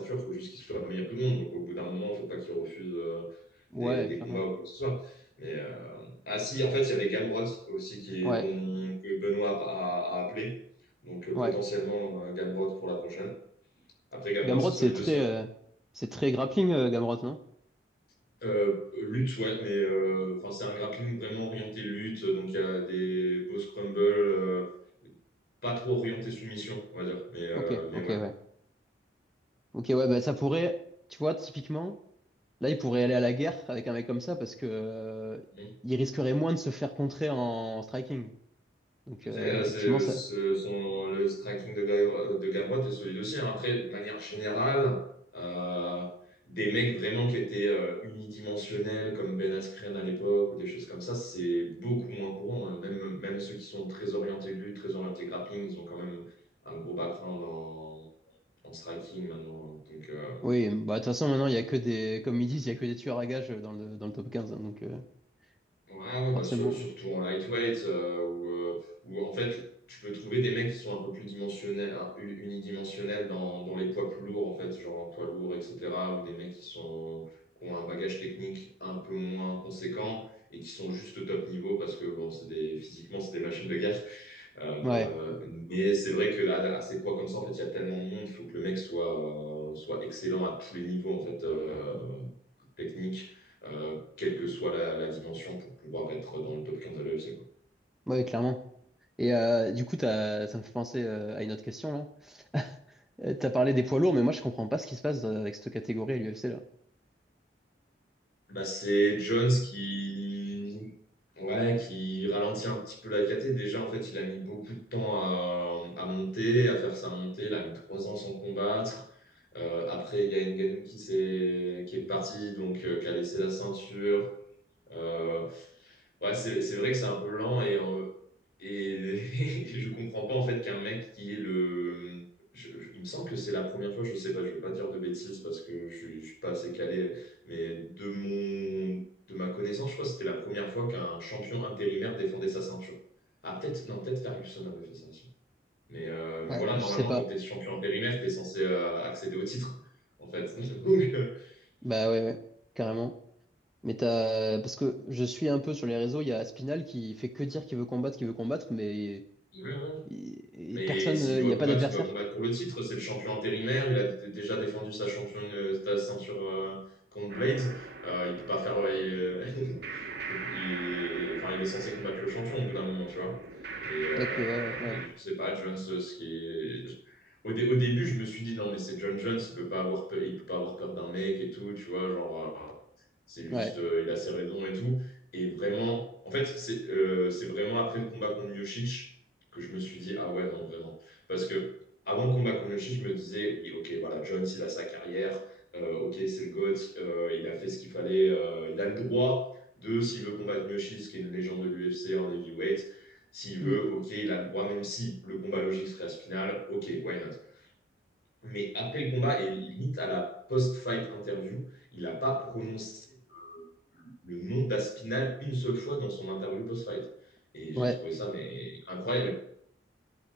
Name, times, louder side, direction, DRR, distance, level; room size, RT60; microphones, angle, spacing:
voice 1, 0.0-3.3 3.7-10.6 11.0-13.3 14.1-15.2 18.4-24.7 25.6-28.2 35.5-35.7 39.2-45.0 45.3-46.1 46.5-56.2 56.7-58.0 58.6-60.4 65.9-68.8 69.0-77.3 77.6-80.2 80.5-92.3 92.8-97.3 108.5-110.9 111.4-119.0 119.5-124.3 124.9-128.1 128.6-132.2 132.5-139.0 139.3-143.0 143.4-145.2 145.9-149.8 150.2-151.6 159.5-160.0 160.7-166.8 167.1-173.4 173.8-182.7 183.3-189.1 189.5-191.7 192.1-199.5 199.8-207.4 208.4-213.6 214.2-217.1 217.5-219.3, right 1 dB, 65° left, 0 dB, 5.6 m, -32 dB
voice 2, 3.7-4.4 8.2-8.5 11.3-11.5 14.4-15.5 15.9-17.4 27.5-28.3 29.7-30.8 31.1-32.0 32.6-35.4 35.8-38.3 39.1-40.2 60.4-65.0 66.5-66.8 84.8-85.1 98.1-98.6 99.2-102.8 103.2-106.6 146.4-147.2 151.8-152.4 152.8-153.2 153.8-159.2 160.1-161.9 174.2-175.0 183.5-183.8 203.6-203.8 217.7-218.0, equal, ahead, 4 dB, 0.9 m, -30 dB
sound 1, 167.3-175.1, right 4 dB, 65° right, 2.1 m, -40 dB
10.5 x 9.9 x 8.2 m, 0.67 s
head